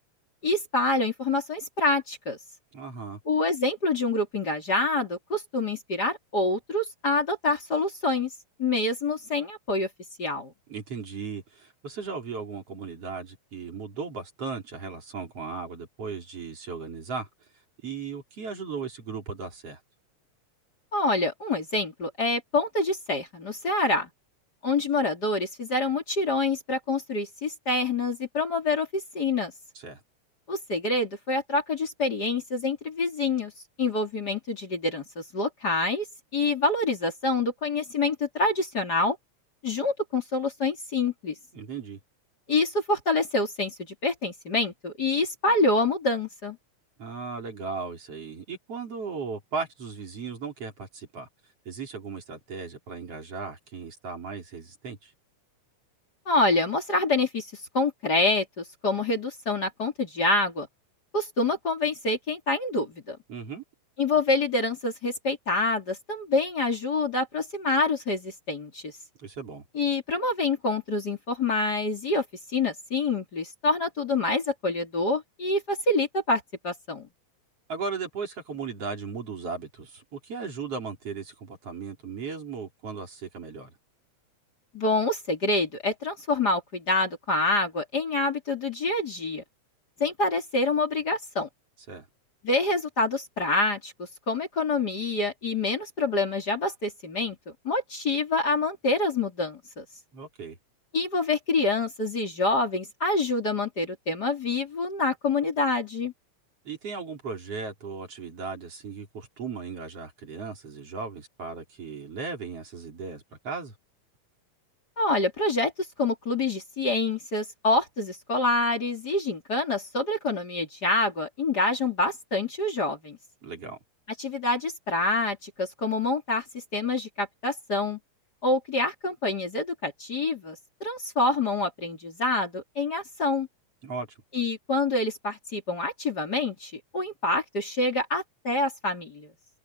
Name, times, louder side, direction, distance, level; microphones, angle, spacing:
voice 1, 0.4-2.4 3.3-8.3 8.6-9.9 10.2-10.5 20.9-24.1 24.6-29.5 30.5-33.5 33.8-36.0 36.3-39.2 39.6-41.3 42.5-46.6 56.2-57.5 57.7-60.7 61.1-63.2 64.0-68.9 69.7-72.2 72.5-77.1 84.7-89.4 90.0-91.5 92.4-97.4 97.6-99.8 100.9-106.1 115.0-115.7 116.0-123.2 124.2-128.0 128.4-133.5 134.3-139.3, left 2 dB, 35° left, 3.4 m, -26 dB
voice 2, 2.7-3.2 10.7-17.3 17.8-19.8 29.7-30.0 41.5-42.0 47.0-51.3 51.7-55.1 63.3-63.6 69.2-69.6 77.7-83.7 91.9-92.1 100.1-100.6 106.6-113.7 123.4-123.8 133.8-134.1, right 5 dB, 50° right, 4.4 m, -36 dB
omnidirectional pair, 3.4 m